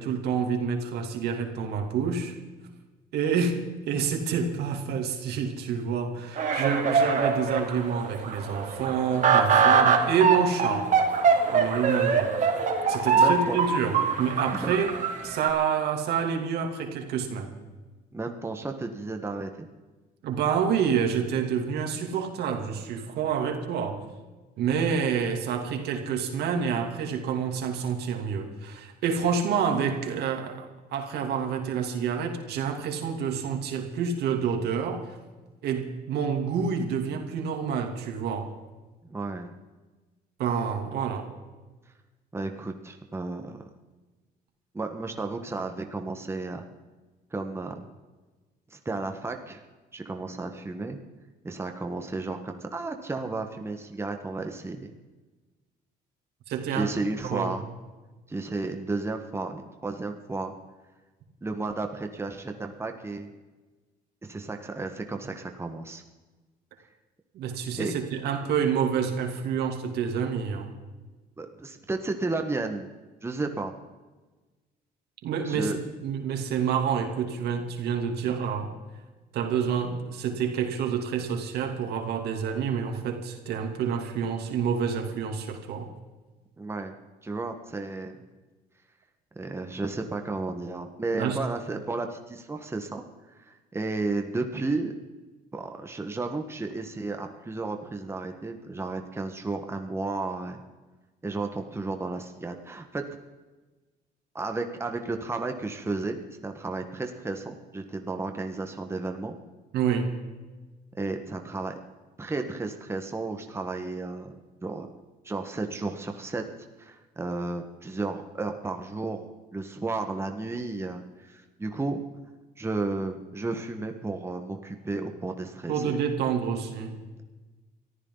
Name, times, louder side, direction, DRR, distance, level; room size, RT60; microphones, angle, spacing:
voice 1, 0.0-2.3 3.1-3.6 3.9-10.9 11.5-12.3 12.9-15.0 15.2-17.5 20.2-24.0 24.6-35.2 35.6-38.5 40.4-41.3 56.5-56.9 57.2-57.6 67.3-70.7 75.2-78.7 79.3-85.9 91.2-91.4 109.7-110.1 125.7-127.0, right 6 dB, 75° right, 4 dB, 3.0 m, -28 dB
sound 1, 6.4-15.5, right 5 dB, 45° right, 2.9 m, -23 dB
voice 2, 13.1-13.6 14.5-14.7 18.1-19.7 39.0-39.5 42.3-43.7 44.7-46.6 47.3-47.8 48.7-49.6 49.9-51.0 51.4-54.9 56.7-57.6 58.3-60.5 61.4-63.3 64.2-66.0 67.8-67.9 71.4-72.9 73.2-73.7 75.4-75.8 86.6-86.9 87.2-88.2 89.3-93.0 93.5-94.9 95.5-100.6 101.2-103.0 104.3-109.3 110.9-111.8 112.2-114.9 115.2-116.4 116.8-119.3 119.5-122.0 122.6-126.0, right 3 dB, 15° right, 5 dB, 1.5 m, -33 dB
23.5 x 14.5 x 4.0 m, 1.2 s
cardioid pair, 110°, 17 cm